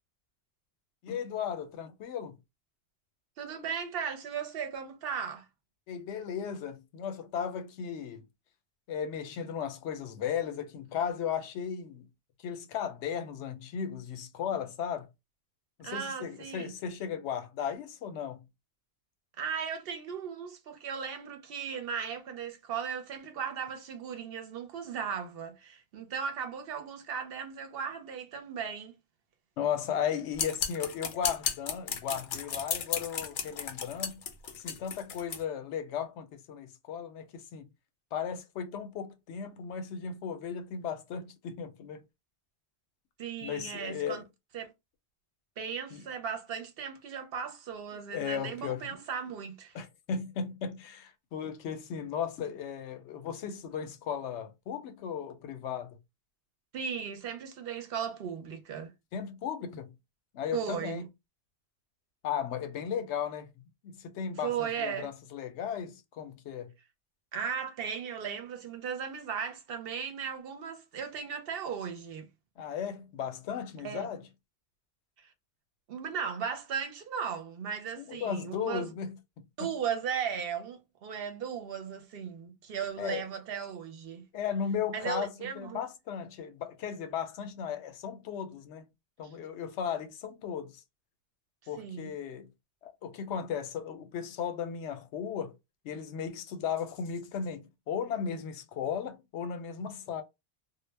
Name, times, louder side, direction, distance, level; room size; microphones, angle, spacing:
voice 1, 1.0-2.4 5.9-8.2 8.9-12.1 12.4-15.1 15.8-18.4 29.6-34.2 34.5-37.7 38.1-42.0 43.4-44.2 45.9-46.0 47.9-48.9 49.7-56.0 59.1-59.9 60.3-61.0 62.2-63.5 63.8-66.7 72.6-74.2 78.0-79.7 83.0-83.2 84.3-88.9 89.2-90.8 91.7-92.5 92.8-95.5 95.8-100.2, left 7 dB, 85° left, 0.9 m, -36 dB
voice 2, 3.4-5.5 15.8-16.7 19.4-28.9 43.2-44.2 44.5-44.7 45.6-49.8 56.7-58.9 60.5-61.1 64.4-65.1 67.3-72.3 73.8-74.1 75.2-75.3 75.9-78.9 79.6-84.3 84.9-85.8 91.8-92.1, right 7 dB, 65° right, 0.7 m, -36 dB
sound 1, 30.4-35.4, left 7 dB, 60° left, 0.6 m, -34 dB
2.0 x 2.0 x 3.2 m
omnidirectional pair, 1.1 m